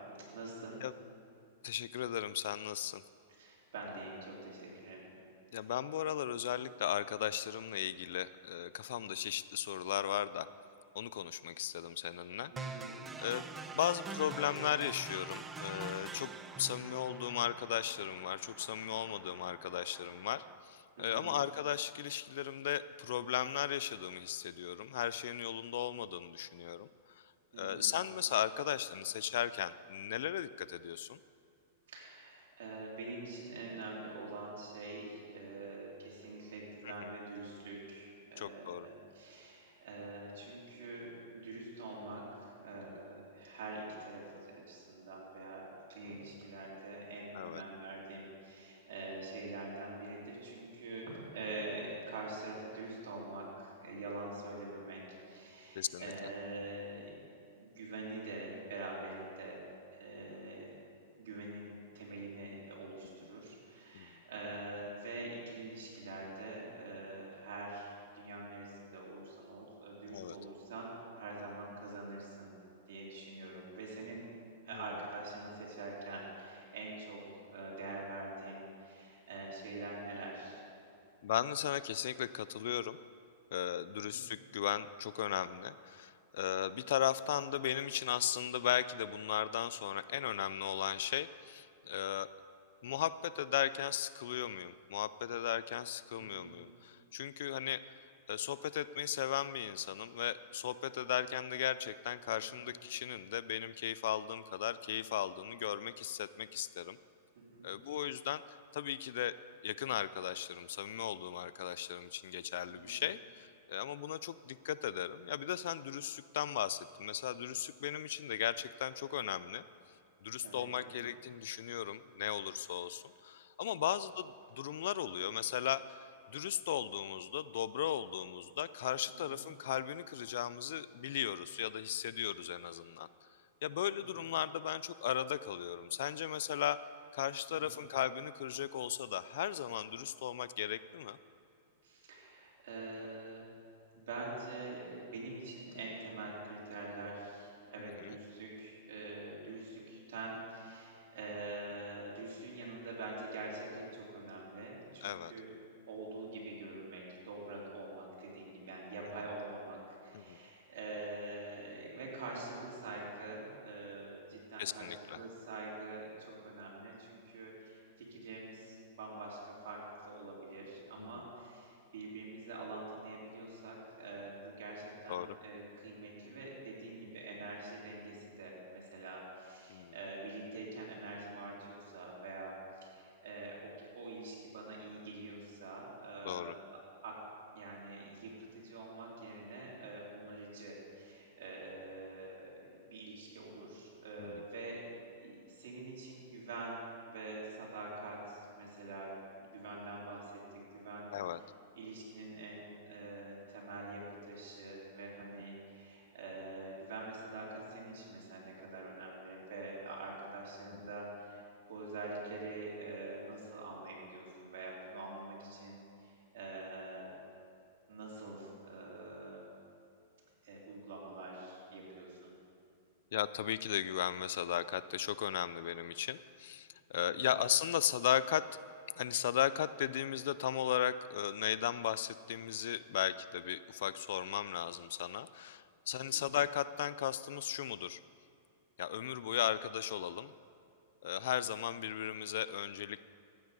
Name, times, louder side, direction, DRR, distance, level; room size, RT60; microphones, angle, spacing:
voice 1, 0.1-0.8 3.4-5.2 12.5-13.0 21.0-21.3 27.5-27.9 31.9-57.1 57.5-59.6 59.9-60.7 61.2-72.6 72.9-74.2 74.6-80.6 83.9-84.2 96.2-96.5 102.4-102.5 107.5-108.0 112.7-113.0 120.4-120.7 129.1-129.4 134.0-134.1 137.5-137.8 141.8-143.4 143.9-155.5 155.9-186.6 187.0-187.2 187.5-194.8 195.2-201.1 201.7-217.1 217.9-219.4 220.4-222.4 227.0-227.3 236.0-236.2, right 2 dB, 70° right, -3 dB, 3.8 m, -45 dB
voice 2, 1.6-3.0 5.5-10.5 10.9-12.8 13.2-13.5 13.7-16.3 16.6-26.9 27.2-27.3 27.6-31.2 37.0-37.1 38.4-38.9 47.3-47.6 55.8-56.1 63.9-64.1 70.1-70.4 74.7-74.8 81.2-83.0 83.5-92.3 92.8-97.8 98.3-107.0 107.6-108.4 108.7-109.4 109.6-119.6 120.2-126.0 126.3-133.1 133.6-136.8 137.1-141.2 147.8-147.9 155.0-155.3 160.1-160.4 164.6-165.2 171.0-171.3 175.1-175.4 179.7-179.9 186.2-186.5 194.2-194.4 201.1-201.4 223.1-228.5 229.0-238.0 238.8-240.3 241.0-243.0, left 11 dB, 70° left, 17 dB, 0.4 m, -36 dB
sound 1, 12.6-20.6, right 4 dB, 10° right, 0.4 m, -46 dB
14.5 x 9.4 x 5.3 m, 2.5 s
hypercardioid pair, 140°, 0 cm